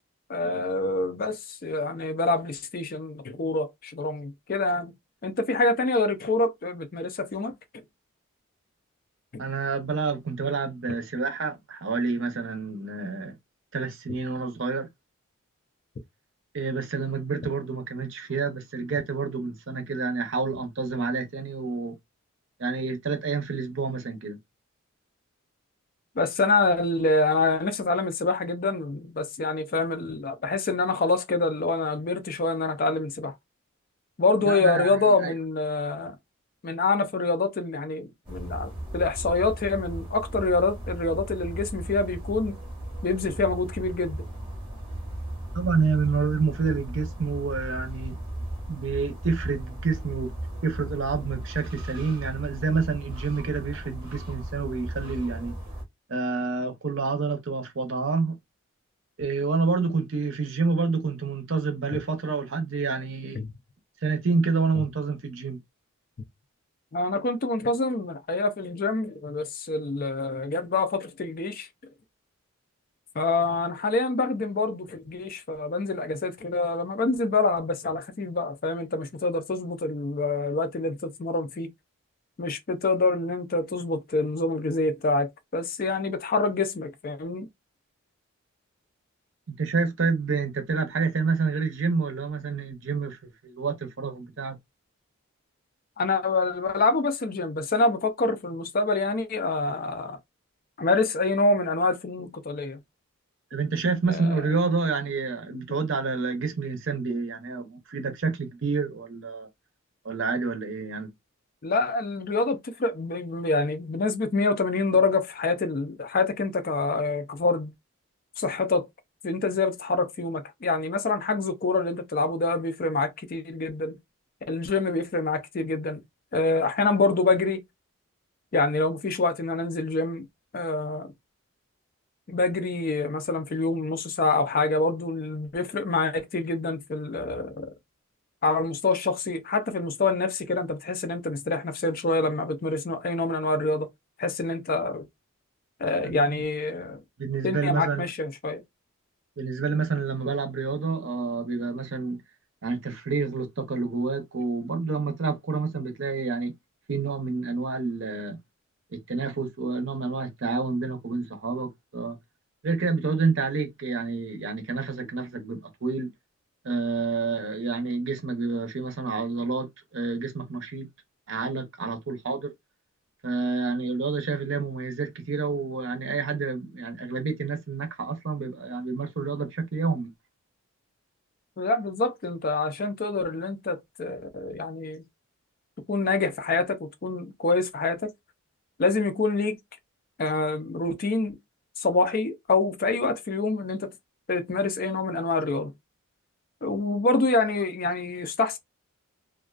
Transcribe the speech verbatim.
آه بس يعني بلعب بلاي ستيشن، كورة، شطرنج كده يعني. انت في حاجة تانية غير الكورة بت- بتمارسها في يومك؟ أنا بلعب كنت بلعب سباحة حوالي مثلا آه، ثلاث سنين وأنا صغير. إيه، بس لما كبرت برضو ما كملتش فيها، بس رجعت برضو من سنة كده يعني أحاول أنتظم عليها تاني، ويعني ثلاث أيام في الأسبوع مثلا كده. بس انا ال- انا نفسي اتعلم السباحة جدا، بس يعني فاهم ال... بحس ان انا خلاص كده اللي هو انا كبرت شوية ان انا اتعلم السباحة. برضه لا هي أنا رياضة يعني من آه، من أعنف الرياضات اللي يعني من في الإحصائيات، هي من أكتر الرياضات الرياضات اللي الجسم فيها بيكون بيبذل فيها مجهود كبير جدا. طبعا هي من المواد المفيدة للجسم، ويعني بتفرد الجسم وبتفرد العظم بشكل سليم، يعني زي مثلا الجيم كده بيفرد جسم الإنسان وبيخلي يعني آه كل عضلة بتبقى في وضعها. إيه، وأنا برضو كنت في الجيم، برضو كنت منتظم بقالي فترة ولحد يعني سنتين كده وأنا منتظم في الجيم. أنا كنت منتظم الحقيقة في الجيم، بس ال- جت بقى فترة الجيش. فأنا حاليا بخدم برضه في الجيش، فبنزل أجازات كده، لما بنزل بلعب بس على خفيف بقى، فاهم أنت مش بتقدر تظبط ال- الوقت اللي أنت تتمرن فيه، مش بتقدر إن أنت تظبط النظام الغذائي بتاعك، بس يعني بتحرك جسمك، فاهمني. أنت شايف طيب أنت بتلعب حاجة تانية مثلا غير الجيم، ولا هو مثلا الجيم في, في الوقت الفراغ بتاعك؟ انا بلعبه بس الجيم، بس انا بفكر في المستقبل يعني آه، امارس اي نوع من انواع الفنون القتاليه. طب انت شايف مثلا آه، الرياضة يعني بتعود على جسم الإنسان بإيه؟ يعني مفيدة بشكل كبير، ولا ولا عادي ولا إيه يعني؟ لا، الرياضه بتفرق ب- يعني بنسبه مية وتمانين درجه في حياه ال- حياتك انت ك- كفرد، في صحتك، في انت ازاي بتتحرك في يومك. يعني مثلا حجز الكوره اللي انت بتلعبه ده بيفرق معاك كتير جدا، الجيم بيفرق معاك كتير جدا. آه، احيانا برضو بجري، يعني لو مفيش وقت ان انا انزل جيم آه، بجري مثلا في اليوم نص ساعة أو حاجة، برضو اللي بيفرق معايا كتير جدا في ال- على المستوى الشخصي، حتى في المستوى النفسي كده أنت بتحس إن أنت مستريح نفسيا شوية لما بتمارس نوع أي نوع من أنواع الرياضة، تحس إن أنت آه، يعني بالنسبة لي الدنيا معاك مثلا، ماشية شوية. بالنسبة لي مثلا لما بلعب رياضة آه بيبقى مثلا يعني تفريغ للطاقة اللي جواك، وبرضه لما تلعب كورة مثلا بتلاقي يعني في نوع من أنواع ال- التنافس، ونوع من أنواع التعاون بينك وبين صحابك. آه غير كده بتعود أنت عليك يعني يعني كنفسك نفسك بيبقى طويل. آه يعني جسمك بيبقى فيه مثلا عضلات، آه جسمك نشيط، عقلك على طول حاضر. فيعني الرياضة شايف لها مميزات كتيرة، ويعني أي حد، يعني أغلبية الناس الناجحة أصلا بيبقى يعني بيمارسوا الرياضة بشكل يومي. لا بالظبط، أنت عشان تقدر إن أنت ت- يعني تكون ناجح في حياتك وتكون كويس في حياتك، لازم يكون ليك آه، روتين صباحي أو في أي وقت في اليوم إن أنت تمارس أي نوع من أنواع الرياضة. وبرضه يعني يعني يستحسن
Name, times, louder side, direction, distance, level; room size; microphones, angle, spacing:
voice 1, 0.3-4.9 5.2-7.5 26.2-33.3 34.2-36.1 36.6-42.6 43.0-44.2 63.4-63.5 64.8-64.9 66.9-71.7 73.2-81.7 82.4-87.5 96.0-100.2 100.8-102.8 104.1-104.4 111.6-117.7 118.4-118.9 119.2-124.0 124.5-126.0 126.3-127.6 128.5-130.2 130.5-131.1 132.3-137.7 138.4-143.9 144.2-145.0 145.8-147.0 147.4-148.6 181.6-185.0 185.9-188.1 188.8-189.6 190.2-191.4 191.8-193.9 194.3-195.7 196.6-198.6, left 3 dB, 40° left, 0.4 m, -26 dB
voice 2, 9.4-13.3 13.7-14.9 16.5-21.9 22.6-24.4 34.4-35.3 45.5-48.2 48.7-50.3 50.6-55.6 56.1-58.3 59.2-63.4 64.0-65.6 89.5-93.2 93.4-94.6 103.5-109.5 110.0-111.1 146.0-146.1 147.2-148.1 149.4-152.2 152.6-156.5 156.9-158.4 158.9-162.2 162.6-166.1 166.6-170.9 171.3-172.5 173.2-180.1, right 4 dB, 55° right, 0.6 m, -28 dB
sound 1, 38.2-55.8, right 1 dB, 25° right, 0.7 m, -36 dB
2.4 x 2.2 x 2.3 m
head